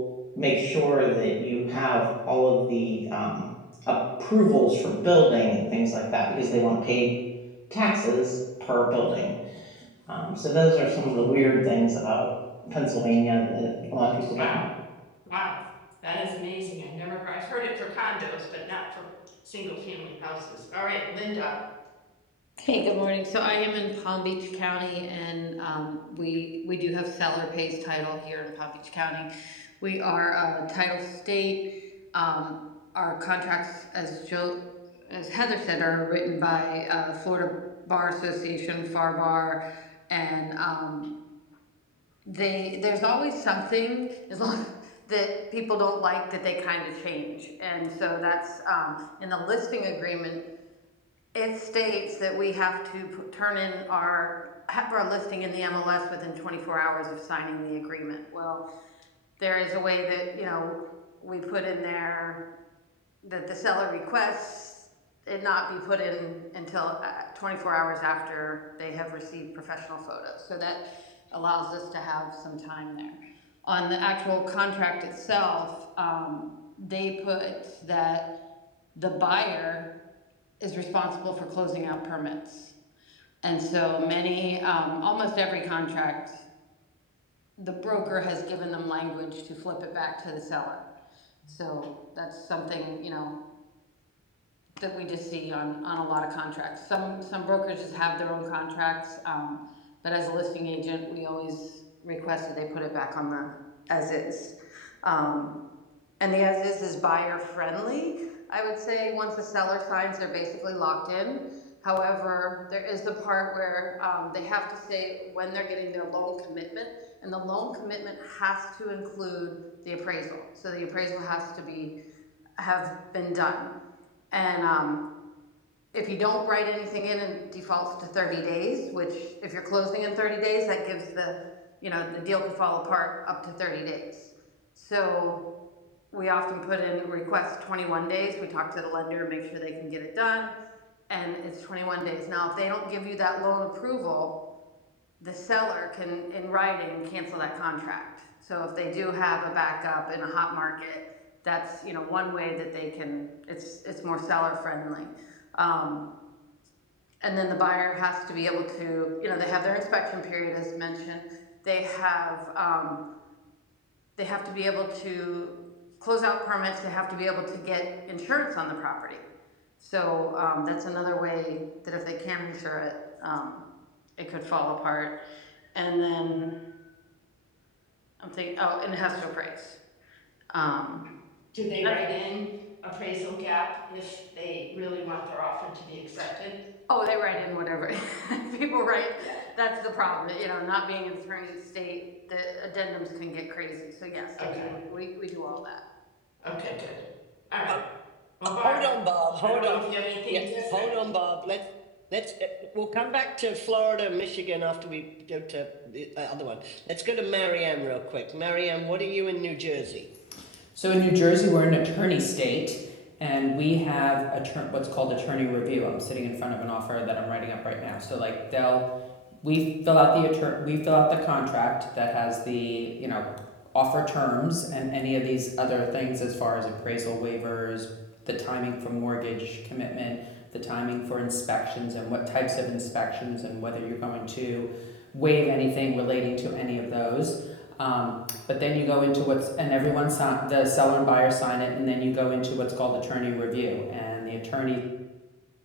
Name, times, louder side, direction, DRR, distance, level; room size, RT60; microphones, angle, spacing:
voice 1, 0.4-3.5 3.9-7.1 7.7-9.7 10.1-12.3 12.6-14.5, right 1 dB, 10° left, -8 dB, 1.5 m, -24 dB
voice 2, 16.0-19.0 19.5-21.5 181.5-182.4 182.8-186.5 189.2-189.3 194.4-194.7 196.4-197.0 197.5-197.7 198.4-198.8 199.4-200.9, left 2 dB, 50° left, -4 dB, 1.9 m, -32 dB
voice 3, 22.6-32.6 32.9-34.5 34.9-37.5 37.9-41.1 42.3-48.9 49.2-50.4 51.3-54.3 54.7-58.6 59.4-60.8 61.2-62.4 63.2-64.7 65.3-73.1 73.7-75.7 76.0-76.5 76.8-77.5 77.8-78.2 79.0-79.9 80.6-82.7 83.4-86.2 87.6-90.8 91.4-93.3 94.8-99.6 100.0-103.5 103.9-105.5 106.2-111.4 111.8-116.9 117.2-119.6 119.9-121.9 122.6-123.7 124.3-125.0 125.9-131.3 131.8-134.1 134.8-135.4 136.1-140.5 141.1-144.3 145.2-148.0 148.5-151.0 151.4-155.1 155.5-156.0 157.2-161.2 161.6-163.0 164.2-165.5 166.0-169.2 169.8-172.9 173.2-173.6 174.2-176.6 178.2-179.8 180.5-181.1 181.8-182.0 186.2-186.3 186.9-195.8, left 3 dB, 70° left, 6 dB, 0.9 m, -29 dB
voice 4, 198.6-199.8 200.3-200.4 200.7-201.6 202.1-202.5 202.7-210.1, right 4 dB, 35° right, 9 dB, 0.4 m, -28 dB
voice 5, 210.8-212.8 213.2-218.8 219.4-223.2 223.7-227.8 228.3-230.2 230.6-234.6 235.1-238.1 238.6-244.8, left 1 dB, 30° left, 2 dB, 1.1 m, -26 dB
8.7 x 5.3 x 4.0 m, 1.2 s
head